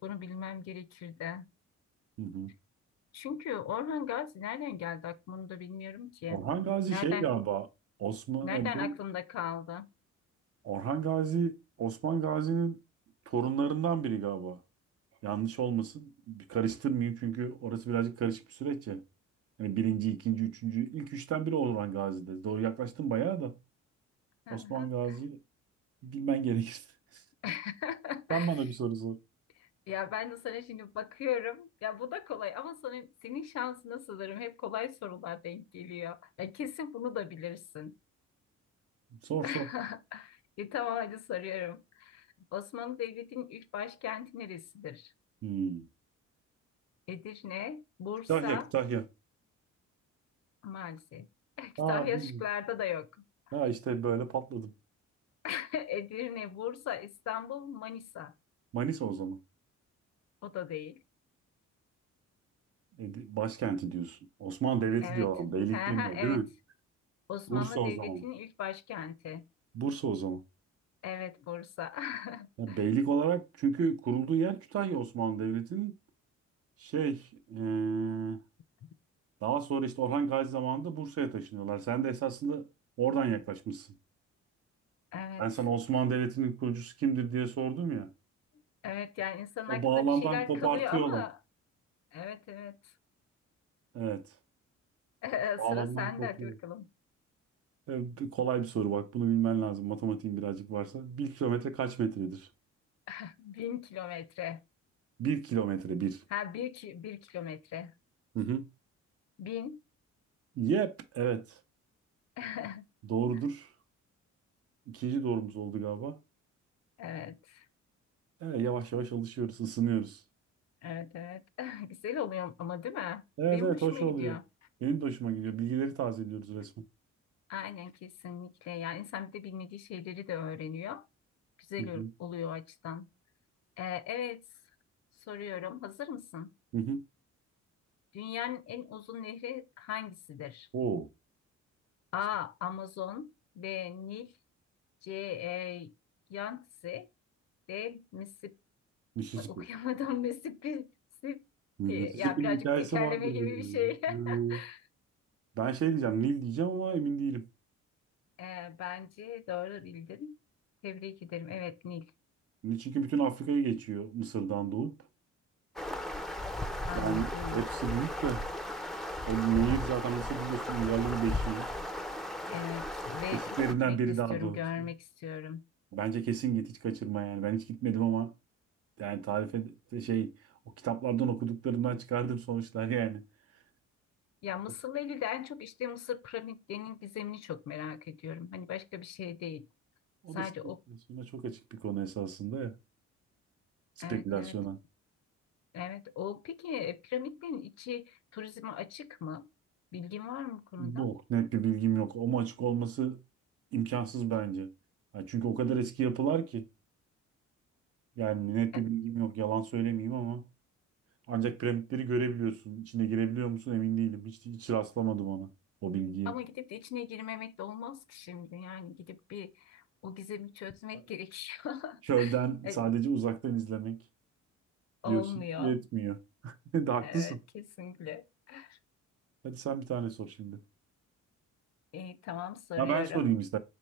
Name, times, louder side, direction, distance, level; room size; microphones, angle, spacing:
voice 1, 0.0-1.5 3.1-6.4 6.9-7.3 8.4-9.9 24.5-25.2 27.4-28.6 29.6-37.9 39.4-42.3 42.5-45.1 47.1-48.7 50.6-51.3 51.6-53.1 53.5-53.6 55.4-58.3 60.4-61.0 65.0-66.4 67.3-69.4 71.0-72.8 85.1-85.4 88.8-91.4 92.1-92.8 95.2-96.9 103.1-104.6 106.3-107.9 109.4-109.8 112.4-112.9 117.0-117.7 120.8-124.4 127.5-131.1 131.7-133.1 133.8-134.4 135.3-136.5 138.1-140.7 142.1-144.3 145.0-145.9 146.3-147.1 147.7-148.6 149.4-150.9 151.2-151.4 151.9-154.8 158.4-160.4 160.8-162.1 166.9-167.6 172.5-173.6 173.8-175.6 184.4-189.7 190.3-190.8 194.0-194.5 195.7-199.5 199.9-201.1 208.7-208.8 216.3-222.3 222.6-222.8 225.0-225.8 227.0-228.8 231.9-233.3, left 10 dB, 60° left, 0.5 m, -38 dB
voice 2, 2.2-2.5 6.3-7.7 8.0-8.9 10.6-12.8 13.3-14.6 15.2-19.0 19.6-23.6 24.5-25.4 26.0-26.8 28.3-29.2 39.3-39.7 45.4-45.9 48.3-49.0 51.8-52.4 53.5-54.7 58.7-59.4 63.0-66.4 67.5-68.2 69.7-70.4 72.6-75.9 76.8-78.4 79.4-82.7 83.0-83.9 85.4-88.1 89.7-91.2 93.9-94.2 95.6-96.5 97.9-102.5 105.2-106.2 108.3-108.7 110.6-111.4 113.1-113.7 114.9-116.2 118.4-120.2 123.4-124.4 124.8-126.7 131.8-132.1 136.7-137.0 140.7-141.1 149.2-149.5 151.8-154.6 155.6-157.4 162.6-164.9 166.9-168.4 169.3-171.7 173.3-174.9 175.9-178.3 179.0-180.3 180.8-183.2 190.2-190.4 191.1-192.7 194.1-194.8 200.8-203.2 203.7-204.7 205.1-206.6 208.2-210.5 211.3-215.5 215.8-216.3 222.1-224.0 225.1-226.2 226.4-227.4 229.4-230.6 232.8-233.6, right 8 dB, 50° right, 0.6 m, -31 dB
sound 1, 165.8-173.7, left 1 dB, ahead, 0.4 m, -36 dB
4.3 x 3.1 x 3.1 m
cardioid pair, 90°, 30 cm